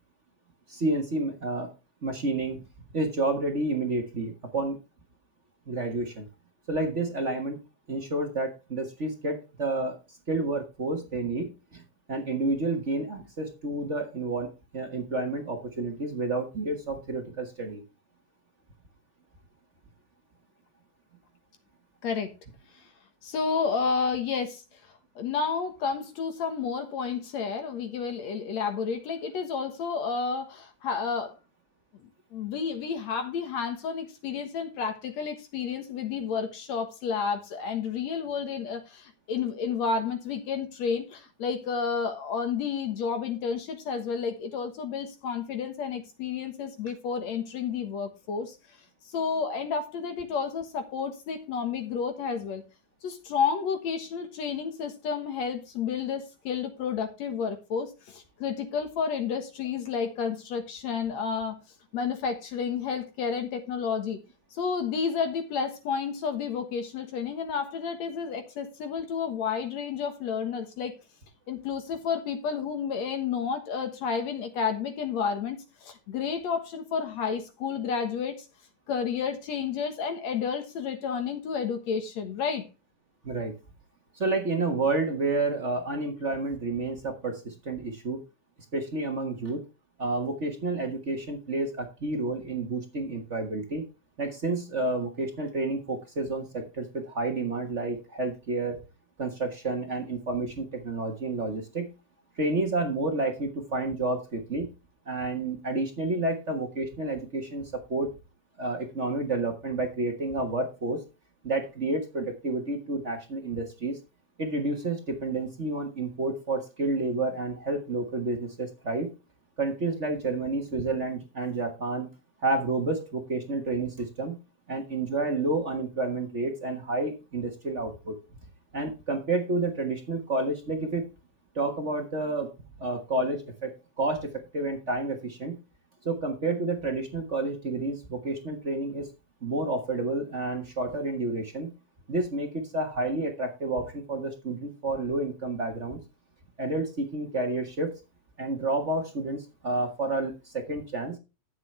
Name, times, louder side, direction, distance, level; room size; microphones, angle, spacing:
voice 1, 0.7-1.7 2.0-2.6 2.9-4.8 5.7-6.3 6.7-7.6 7.9-11.8 12.1-17.8 83.2-83.5 84.1-88.2 88.7-89.6 90.0-93.8 94.2-98.8 99.2-101.9 102.4-104.7 105.1-108.1 108.6-111.0 111.4-114.0 114.4-119.1 119.6-122.1 122.4-124.4 124.7-128.2 128.7-131.1 131.5-132.5 132.8-135.6 136.0-139.1 139.4-141.7 142.1-146.0 146.6-148.0 148.4-151.2, right 2 dB, 45° right, 0.9 m, -30 dB
voice 2, 22.0-22.3 22.7-22.8 23.2-24.6 25.2-31.3 32.3-48.6 49.1-52.6 53.0-61.6 61.9-64.2 64.5-70.9 71.5-78.5 78.9-82.7, left 6 dB, 65° left, 2.5 m, -31 dB
13.0 x 7.8 x 3.3 m
omnidirectional pair, 3.6 m